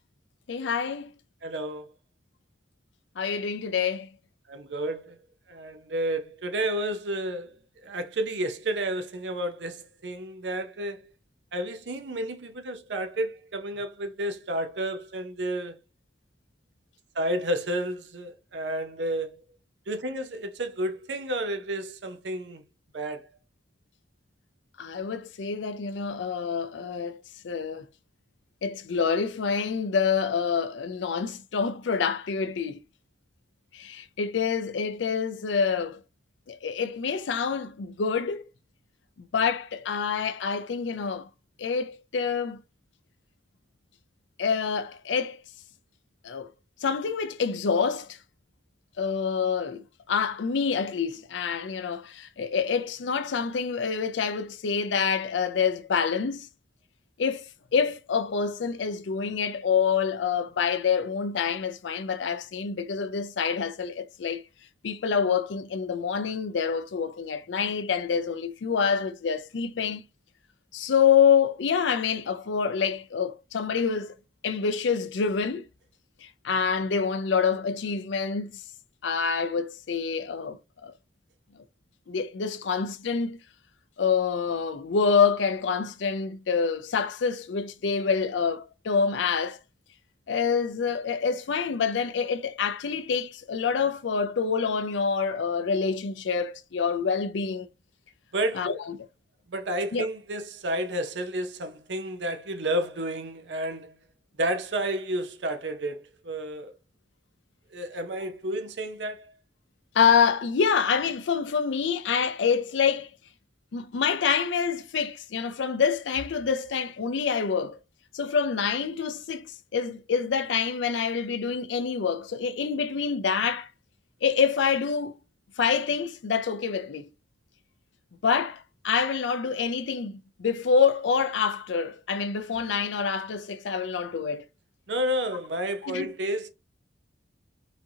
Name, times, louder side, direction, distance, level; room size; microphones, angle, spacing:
voice 1, 0.5-1.1 3.2-4.1 24.8-27.2 27.4-27.9 28.6-32.8 33.7-36.0 36.5-38.4 39.2-41.3 41.6-42.6 44.4-45.4 46.2-46.5 46.8-48.2 49.0-56.5 57.2-57.5 57.7-64.4 64.8-70.0 70.7-74.2 74.4-75.7 76.2-78.6 79.0-80.9 82.1-83.4 84.0-89.6 90.3-97.7 98.5-99.1 99.9-100.1 109.9-113.1 113.7-117.8 118.1-123.7 124.2-125.2 125.6-127.1 128.2-134.4 135.8-136.1, left 6 dB, 80° left, 0.5 m, -26 dB
voice 2, 1.4-1.9 4.5-5.2 5.5-7.5 7.8-11.1 11.5-15.8 17.1-19.4 19.9-22.6 22.9-23.3 98.3-98.7 99.5-103.9 104.4-106.7 107.7-109.2 134.9-136.5, right 1 dB, 75° right, 0.7 m, -31 dB
5.0 x 2.8 x 2.7 m
head